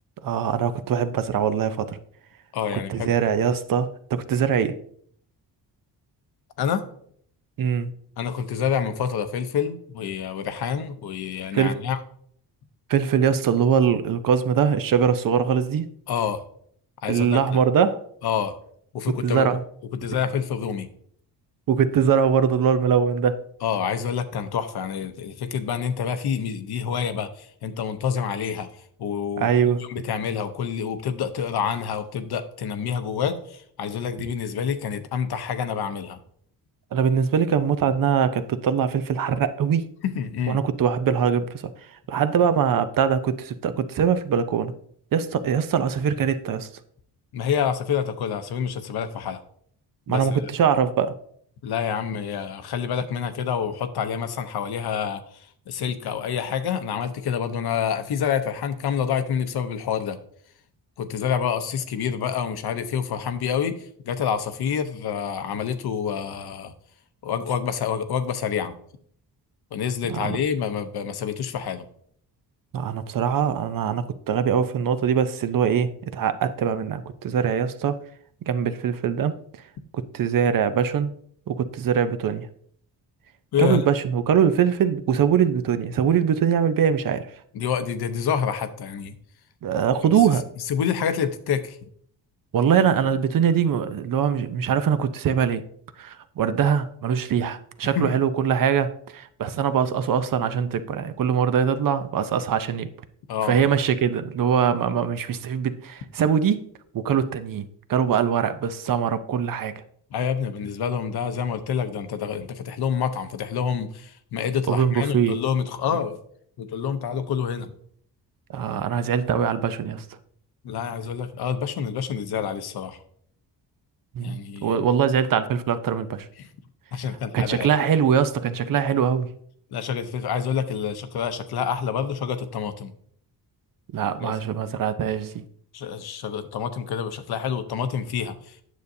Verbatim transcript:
اه انا كنت بحب ازرع والله فترة. اه يعني كنت بحب. زارع يا اسطى، انت كنت زارع ايه؟ انا امم انا كنت زارع من فتره فلفل و- وريحان فلفل. ونعناع. فلفل يا اسطى، اللي هو ال- القزم ده، الشجرة الصغيرة خالص دي. اه عايز اقول لك. الاحمر ده. اه وفي كنت كنت زرعه. وكنت زارع فلفل رومي. وكنت زرعه برضه، اللي هو الملون ده. اه عايز اقول لك كان تحفه، يعني فكره بقى ان انت بقى في دي هوايه بقى، انت منتظم عليها وكل ايوه. يوم بتعملها، وكل وبتبدا تقرا عنها وبتبدا تنميها جواك. عايز اقول لك دي بالنسبه لي كانت امتع حاجه انا بعملها. انا بالنسبه لي كان متعه انها كانت بتطلع فلفل حراق قوي. وانا كنت بحب الحاجات بصراحه. لحد بقى ما بتاع ده، كنت سبتها كنت سايبها في البلكونه. يا اسطى يا اسطى، العصافير كانت يا اسطى. ما هي عصافير هتاكلها، عصافير مش هتسيبها لك في حالها. ما انا بس ما كنتش اعرف بقى. لا يا عم، هي خلي بالك منها كده، وحط عليها مثلا حواليها سلك او اي حاجه. انا عملت كده برضو، انا في زرعه ريحان كامله ضاعت مني بسبب الحوار ده. كنت زارع بقى قصيص كبير بقى ومش عارف ايه وفرحان بيه قوي. جت العصافير آه، عملته آه، وج- وجبه س- وجبه سريعه، ونزلت انا عليه ما, ما, ما سابتوش في حاله. انا بصراحه انا انا كنت غبي قوي في النقطه دي، بس اللي هو ايه، اتعقدت بقى منها. كنت زارع يا اسطى جنب الفلفل ده. كنت زارع باشون. وكنت زارع بتونيا. كلوا ياه. الباشون وكلوا الفلفل وسابوا لي البتونيا، سابوا لي البتونيا، اعمل بيها إيه مش عارف. دي وق- دي, دي, دي زهره حتى يعني. آه، خدوها. سيبوا لي الحاجات اللي بتتاكل. والله انا انا البتونيا دي اللي هو مش, مش عارف انا كنت سايبها ليه. وردها ملوش ريحه، شكله حلو وكل حاجه. بس انا بقصقصه اصلا عشان تكبر، يعني كل ما ورده تطلع بقصقصها عشان يكبر. فهي اه ماشيه كده، اللي هو ما ما مش بيستفيد بت... سابوا دي وكلوا التانيين، كلوا بقى الورق بالثمره بكل حاجه. ايوه يا ابني، بالنسبه لهم ده زي ما قلت لك، ده انت ده انت فاتح لهم مطعم، فاتح لهم مائده اوبن رحمن، وبتقول بوفيه. لهم ادخ- اه بتقول لهم تعالوا كلوا هنا. آه انا زعلت قوي على الباشون يا اسطى. لا عايز اقول لك، اه الباشا الباشا اتزعل عليه الصراحه مم. و- يعني. والله زعلت على الفلفل اكتر من الباشون. عشان كان كان شكلها حراق. حلو يا اسطى، كان شكلها حلو قوي. لا شجره الفلفل عايز اقول لك اللي شكلها شكلها احلى برضه شجره الطماطم. لا ما بس ما زرعتهاش دي. ش- ش- الطماطم كده بشكلها حلو، والطماطم فيها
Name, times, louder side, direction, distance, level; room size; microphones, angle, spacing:
voice 1, 0.2-2.0 2.7-4.8 7.6-7.9 11.5-11.7 12.9-15.9 17.1-18.0 19.2-19.6 21.7-23.4 29.4-29.9 36.9-39.9 40.5-41.7 42.1-44.7 45.1-46.7 50.1-51.1 70.1-70.4 72.7-78.0 78.5-79.4 79.9-81.1 81.5-82.5 83.6-87.3 89.6-90.5 92.5-95.6 96.0-102.9 103.5-106.7 106.9-109.8 114.7-115.4 118.5-120.0 124.1-126.3 127.3-129.3 133.9-135.4, right 7 dB, 55° right, 0.6 m, -22 dB
voice 2, 2.5-3.1 6.6-6.8 8.2-12.0 16.1-16.4 17.0-17.6 18.2-18.6 18.9-19.5 20.0-20.9 23.6-28.7 29.0-36.2 40.1-40.6 47.3-49.4 50.1-50.4 51.6-60.2 61.0-66.7 67.2-68.7 69.7-71.8 83.5-83.9 87.5-89.1 90.2-90.3 90.7-91.8 98.0-98.2 103.3-103.6 110.1-116.2 116.6-117.7 120.6-123.0 124.2-124.8 126.4-126.5 126.9-127.7 129.7-132.9 134.2-134.3 135.7-138.6, left 7 dB, 65° left, 0.8 m, -27 dB
9.2 x 6.7 x 2.7 m
cardioid pair, 100°, 41 cm